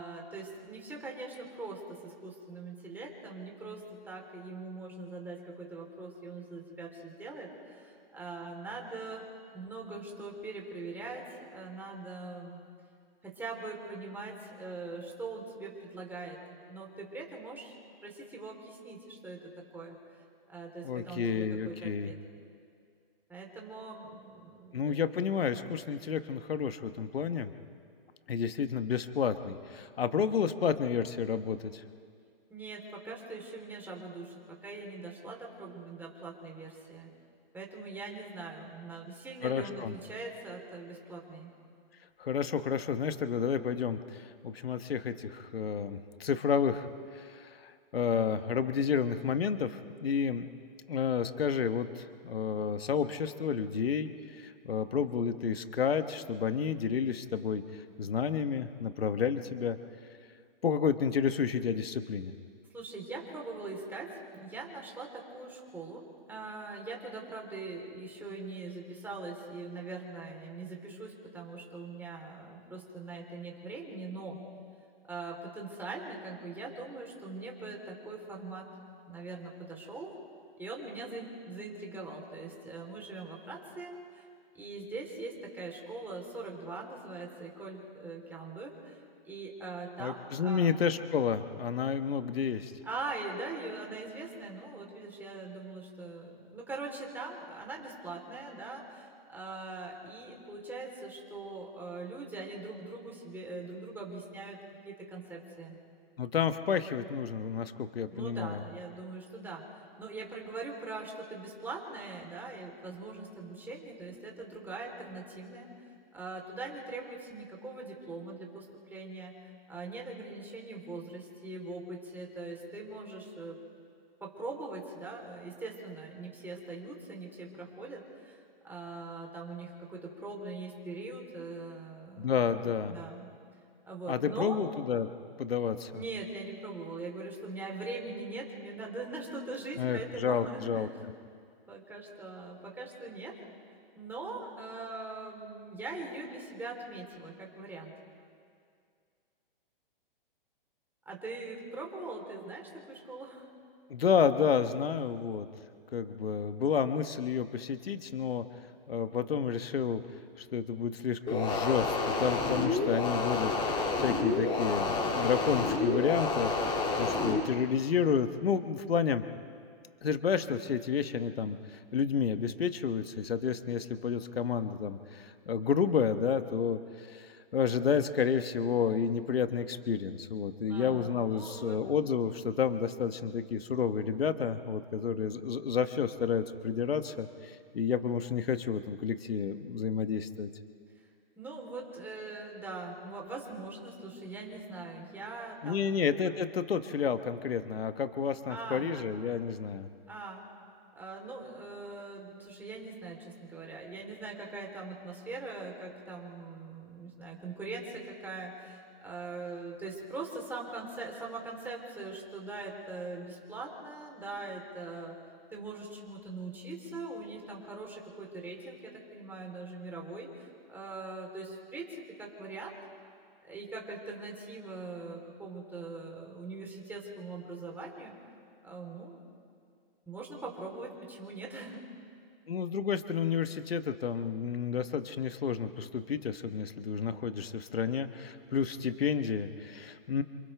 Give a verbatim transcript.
То есть не всё, конечно, просто с искусственным интеллектом, не просто так ему можно задать какой-то вопрос, и он за тебя всё сделает. А, надо много что перепроверять, э, надо хотя бы понимать, э, что он тебе предлагает, но ты при этом можешь просить его объяснить, что это такое, э, то есть когда он тебе Окей, какой-то ответ. окей. Поэтому, м, Ну, я понимаю, искусственный интеллект, он хороший в этом плане и действительно бесплатный. А пробовала с платной версией работать? Нет, пока что еще меня жаба душит, пока я не дошла до проб до платной версии, поэтому я не знаю, на сильно ли он Хорошо. отличается от, э, бесплатной. Хорошо, хорошо. Знаешь, тогда давай пойдем, в общем, от всех этих, э, цифровых, э, роботизированных моментов. И, э, скажи, вот, э, сообщество людей, э, пробовал ли ты искать, чтобы они делились с тобой знаниями, направляли тебя по какой-то интересующей тя дисциплине? Слушай, я пробовала искать, я нашла такую школу. А, я туда, правда, еще не записалась и, наверное, не запишусь, потому что у меня просто на это нет времени, но, а, потенциально, как бы, я думаю, что мне бы такой формат, наверно, подошел, и он меня заин заинтриговал. То есть, э, мы живем во Франции, и здесь есть такая школа сорок два, называется École, э, quarante-deux, и, э, А это там, а знаменитая школа, она и много где есть. А, и да, и она известная? Ну, вот видишь, я думала, что ну, короче, там она бесплатная, да, а, и получается, что, э, люди, они друг другу себе э, друг другу объясняют какие-то концепции. Ну, там впахивать нужно, насколько я Ну да, понимаю. я думаю, что да. Но я про говорю про что-то бесплатное, да, и возможность обучения, то есть это другая, альтернативная. А, туда не требуется никакого диплома для поступления, а, нет ограничений в возрасте, в опыте. То есть ты можешь, э, попробовать, да. Естественно, не все остаются, не все проходят. А, там у них какой-то пробный есть период, э, Да, да. да. А Вот, ты пробовал но туда подаваться? Нет, я не пробовала. Я говорю, что у меня времени нет, мне надо на что-то жить, Эх, поэтому жалко, жалко. пока что пока что нет. Но, ам, я ее для себя отметила как вариант. А ты пробовал? Ты знаешь такую школу? Да, да, знаю, вот. Как бы была мысль ее посетить, но, э, потом решил, что это будет слишком жестко. Там, потому что они вводят всякие такие драконовские варианты, то, что терроризируют. Ну, в плане, ты же понимаешь, что все эти вещи, они там людьми обеспечиваются, и, соответственно, если попадется команда там, э, грубая, да, то ожидает, скорее всего, и неприятный экспириенс. Вот. И я А, узнал из, ну, э, вот отзывов, что там достаточно такие суровые ребята, вот, которые з з за всё стараются придираться, и я потому что не хочу в этом коллективе взаимодействовать. Ну вот, э, да, во возможно, слушай, я не знаю. Я Не там не, это это тот филиал конкретно, а как у вас там в А, Париже, я не знаю. а, а, ну, э, слушай, я не знаю, честно говоря. Я не знаю, какая там атмосфера, как там, не знаю, конкуренция какая. А, то есть просто сам конце сама концепция, что да, это бесплатно, да, это ты можешь чему-то научиться, у них там хороший какой-то рейтинг, я так понимаю, даже мировой. А, то есть, в принципе, как вариант и как альтернатива какому-то университетскому образованию, а, ну, можно попробовать, почему нет? Ну, с другой стороны, университеты там, м, достаточно несложно поступить, особенно если ты уже находишься в стране, плюс стипендии. М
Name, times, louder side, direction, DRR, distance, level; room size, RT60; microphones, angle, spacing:
voice 1, 0.0-9.3 9.5-12.6 13.2-16.4 16.7-17.7 18.0-22.2 23.3-25.0 32.5-37.1 37.5-41.5 62.7-66.0 66.3-74.4 75.1-78.7 79.1-80.1 80.6-84.3 84.5-90.7 92.8-104.6 104.9-105.8 108.1-109.6 110.0-115.7 116.1-119.3 119.7-123.6 124.2-132.5 132.9-133.3 133.8-134.6 135.9-140.9 141.7-143.4 144.0-147.9 151.1-153.5 180.7-181.8 191.4-195.9 198.5-199.0 200.1-200.4 200.9-215.2 215.5-222.7 223.4-228.1 228.6-229.2 230.1-231.8, right 3 dB, 5° right, -1 dB, 3.5 m, -42 dB
voice 2, 20.8-22.1 24.7-27.5 28.3-31.8 39.4-39.9 42.2-46.9 47.1-50.5 50.9-59.8 60.6-62.3 90.0-92.7 106.2-108.6 132.2-132.9 134.1-135.1 135.4-136.0 139.8-141.1 153.9-155.5 155.9-158.4 158.9-160.0 160.4-169.2 170.0-190.5 195.6-199.9 232.5-240.2, left 7 dB, 80° left, 9 dB, 1.2 m, -31 dB
sound 1, 161.3-167.4, left 3 dB, 15° left, 2.4 m, -29 dB
28.0 x 28.0 x 3.4 m, 2.2 s
hypercardioid pair, 140°, 29 cm